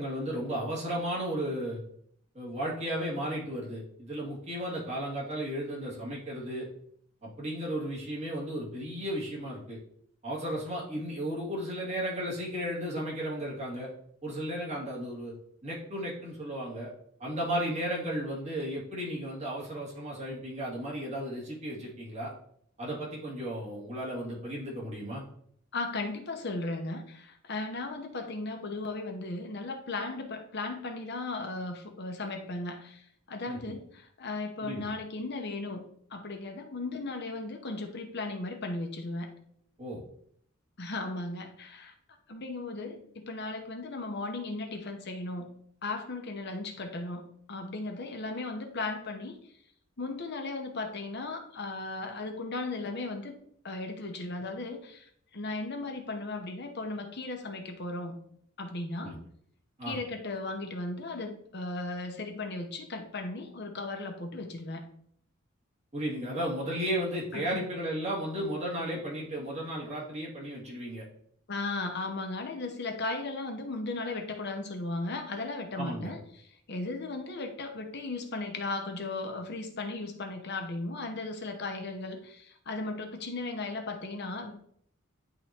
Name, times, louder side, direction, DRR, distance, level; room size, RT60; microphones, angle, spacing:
voice 1, 0.0-1.8 2.3-6.7 7.2-9.8 10.2-13.9 14.2-15.3 15.6-16.9 17.2-22.3 22.8-25.2 33.4-33.8 34.6-35.0 39.8-40.0 59.0-59.2 59.8-60.0 65.9-71.0 75.8-76.1, equal, 35° right, -5 dB, 2.3 m, -34 dB
voice 2, 25.7-39.3 40.8-41.9 42.3-45.5 45.8-49.4 50.0-53.3 53.6-55.1 55.3-58.2 58.6-59.1 59.8-64.9 67.3-67.6 71.5-84.5, left 2 dB, 55° left, 4 dB, 1.0 m, -36 dB
10.5 x 3.8 x 2.9 m, 0.67 s
head